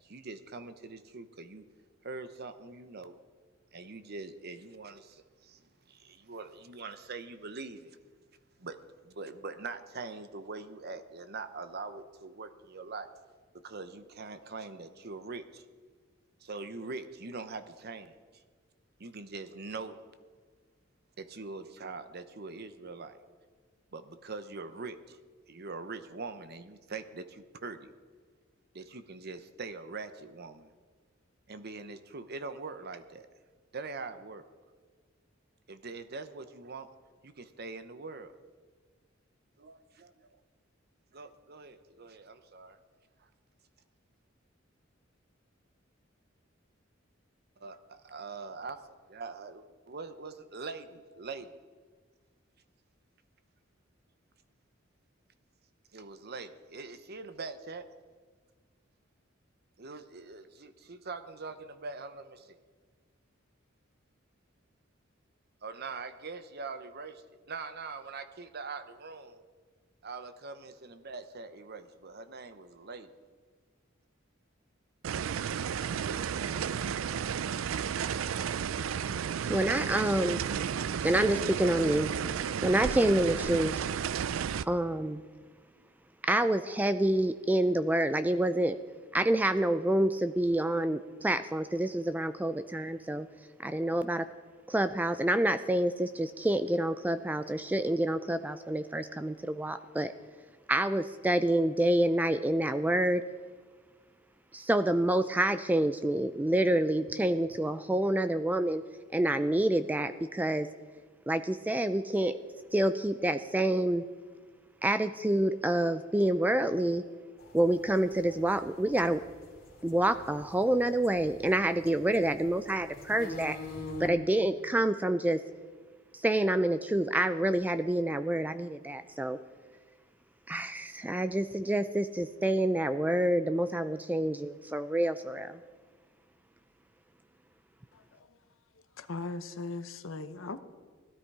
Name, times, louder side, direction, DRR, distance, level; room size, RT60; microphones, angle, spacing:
voice 1, 0.0-1.6 2.0-3.2 3.7-8.0 8.6-8.8 9.0-13.1 13.5-15.6 16.4-18.4 19.0-20.0 21.2-23.2 23.9-25.2 25.5-27.9 28.7-30.7 31.5-33.3 33.7-34.4 35.7-36.9 37.2-38.3 39.6-39.7 40.0-40.1 41.1-42.8 47.6-48.8 49.1-51.5 55.9-57.8 59.8-62.6 65.6-69.4 70.0-73.1, right 4 dB, 55° right, 10 dB, 0.9 m, -43 dB
sound 1, 75.0-84.7, right 7 dB, 85° right, 0.4 m, -33 dB
voice 2, 79.5-80.4 81.0-83.9 84.7-85.2 86.2-88.8 89.1-93.3 93.6-94.3 94.7-100.1 100.7-103.2 104.5-108.8 109.1-110.7 111.3-112.4 112.7-114.0 114.8-117.0 117.5-119.2 119.8-123.6 124.0-125.4 126.1-129.4 130.5-135.6, right 1 dB, 10° right, 11 dB, 0.3 m, -28 dB
sound 2, 117.4-124.1, left 1 dB, 50° left, 2.6 m, -45 dB
voice 3, 137.9-138.4 139.0-140.6, left 3 dB, 80° left, 11 dB, 0.9 m, -39 dB
17.0 x 13.0 x 4.8 m, 1.5 s
head